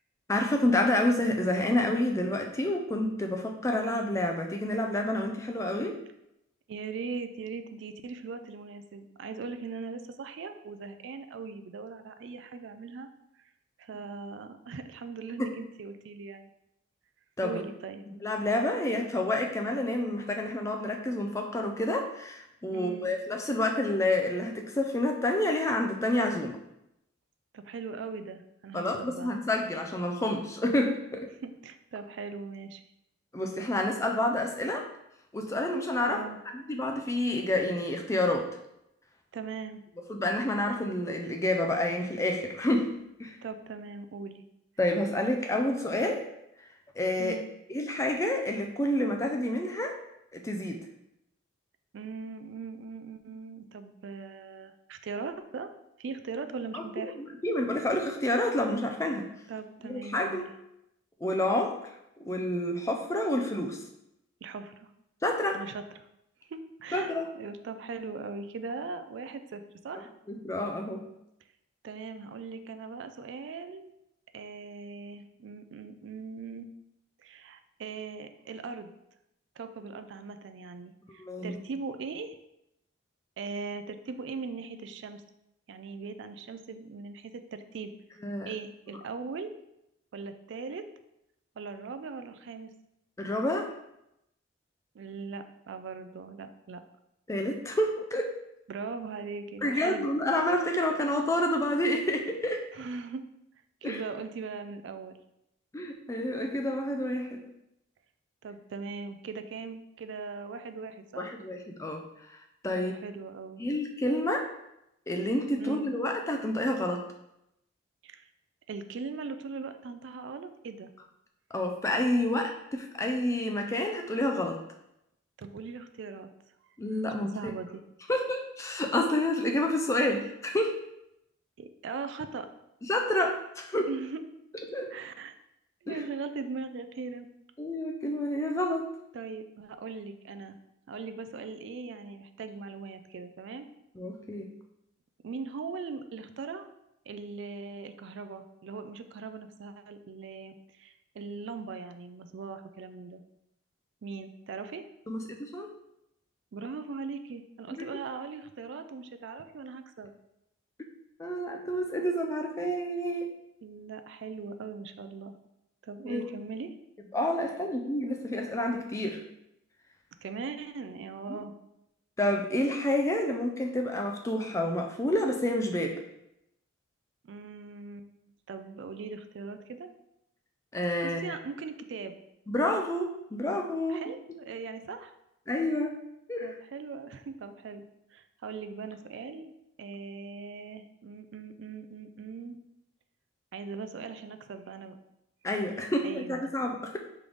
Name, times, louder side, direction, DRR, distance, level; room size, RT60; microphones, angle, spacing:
voice 1, 0.3-6.0 15.4-15.5 17.4-17.6 18.2-26.6 28.7-31.3 33.3-34.9 35.3-36.2 36.5-38.5 40.1-43.4 44.8-46.2 47.0-47.4 47.7-50.0 50.3-50.8 56.7-59.3 59.8-60.4 61.2-61.8 62.2-63.8 65.2-65.6 66.9-67.3 70.3-71.1 81.2-81.6 88.2-88.5 93.2-93.7 97.3-98.3 99.6-102.7 103.8-104.0 105.7-107.4 111.2-112.0 112.3-112.9 113.6-114.5 115.1-117.0 121.5-124.6 126.8-127.5 128.1-130.8 132.9-133.9 134.7-134.9 135.9-136.0 137.6-138.9 144.0-144.5 155.1-155.7 157.7-157.9 161.2-163.3 166.0-166.3 167.1-169.2 171.3-171.4 172.2-176.0 180.7-181.4 182.5-184.0 185.5-185.9 186.3-186.6 195.4-197.0, left 1 dB, 15° left, 3 dB, 0.3 m, -29 dB
voice 2, 6.7-13.1 13.8-16.5 17.4-18.0 22.7-23.1 27.5-29.3 31.4-32.8 36.1-36.4 39.3-39.8 43.4-44.4 47.2-47.5 51.9-55.7 56.0-57.1 59.5-60.5 64.4-64.9 65.5-65.8 66.5-70.1 71.8-73.9 74.3-76.7 77.2-78.9 79.6-82.3 83.4-85.2 85.7-87.9 88.5-89.5 90.1-90.9 91.6-92.7 94.9-96.8 98.7-100.1 102.7-103.3 103.8-105.2 108.4-111.3 112.7-113.6 115.6-115.9 118.0-118.3 118.7-120.9 125.4-126.3 127.2-127.8 131.6-132.5 133.9-134.2 134.9-135.4 135.8-137.3 139.1-140.6 140.9-143.7 145.2-146.7 147.1-153.2 154.0-154.8 156.5-160.1 163.6-165.3 165.8-166.7 170.2-171.5 177.2-178.1 178.5-179.9 181.0-182.2 183.9-185.1 186.4-187.8 188.1-189.5 189.8-192.6 193.5-195.0 196.0-196.5, right 4 dB, 65° right, 9 dB, 0.3 m, -40 dB
3.4 x 3.2 x 3.8 m, 0.84 s
head